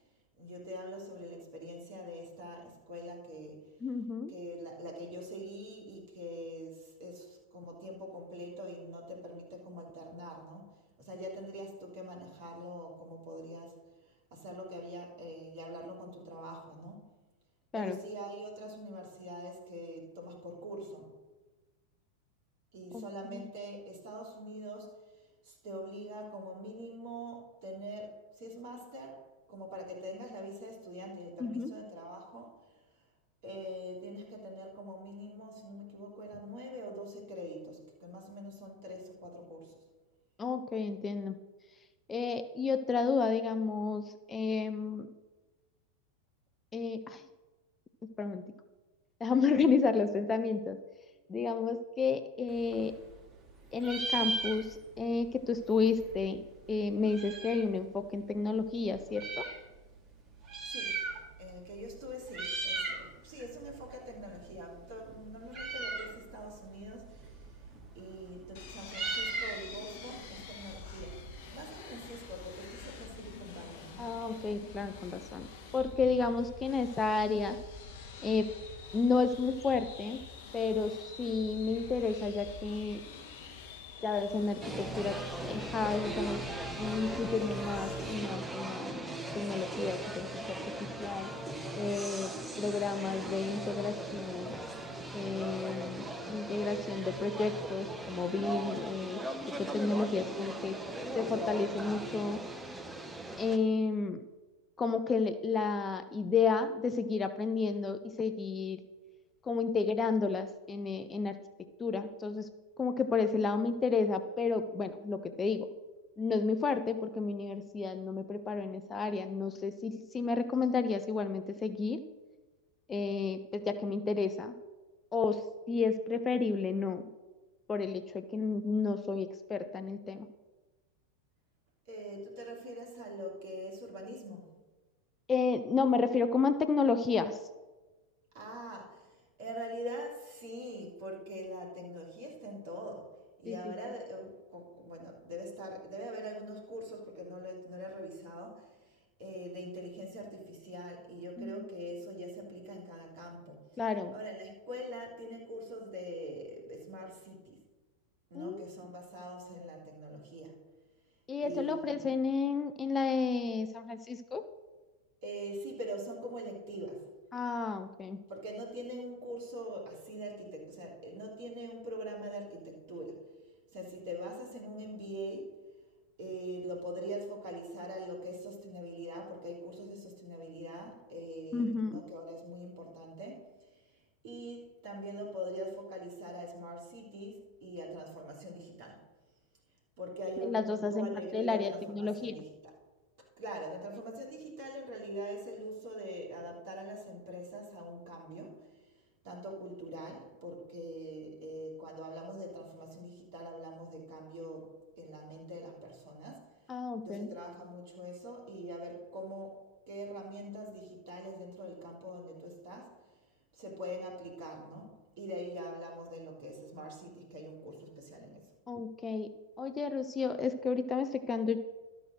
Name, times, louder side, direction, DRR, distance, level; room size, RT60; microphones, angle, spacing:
voice 1, 0.4-3.7 4.3-10.7 11.0-13.8 14.3-17.0 17.7-21.1 22.7-25.0 25.4-29.2 29.5-32.7 33.4-39.8 60.6-61.0 61.4-67.6 67.9-71.2 71.5-74.1 131.9-134.5 138.3-153.8 154.1-157.6 158.3-160.6 161.4-162.1 165.2-167.1 168.3-173.3 173.7-175.7 176.2-183.8 184.2-189.0 190.0-192.5 193.4-198.8 199.2-206.5 207.0-213.0 213.5-218.4, equal, 50° right, -1 dB, 3.4 m, -43 dB
voice 2, 3.8-4.3 17.7-18.0 22.9-23.0 23.3-23.4 31.4-31.7 40.4-41.4 42.1-45.1 46.7-47.2 48.0-48.4 49.2-50.8 51.3-52.9 53.7-56.4 56.7-59.5 74.0-75.5 75.7-77.6 78.2-78.5 78.9-80.2 80.5-83.0 84.0-85.2 85.4-86.5 86.8-89.0 89.3-90.6 91.0-91.3 91.8-94.5 95.1-100.8 101.1-102.4 103.4-104.2 104.8-108.8 109.4-111.4 111.8-112.5 112.8-115.7 116.2-122.0 122.9-124.5 125.1-127.1 127.7-130.3 135.3-137.4 143.5-143.7 151.4-151.6 153.8-154.1 158.3-158.7 161.3-164.4 167.3-168.2 181.5-182.0 190.4-192.3 206.7-207.3 218.7-219.3 219.6-221.6, left 4 dB, 20° left, 9 dB, 0.6 m, -32 dB
Meow, 52.5-53.5 53.8-55.0 55.3-55.4 55.6-57.7 58.4-59.6 60.3-61.5 61.8-62.0 62.3-63.0 63.4-71.3, right 3 dB, 30° right, 2.2 m, -38 dB
sound 1, 68.5-88.1, left 4 dB, 50° left, 1.0 m, -47 dB
sound 2, 84.6-103.6, right 1 dB, 10° right, 1.1 m, -39 dB
12.5 x 6.1 x 6.4 m, 1.2 s
figure-of-eight pair, 90°, 0 cm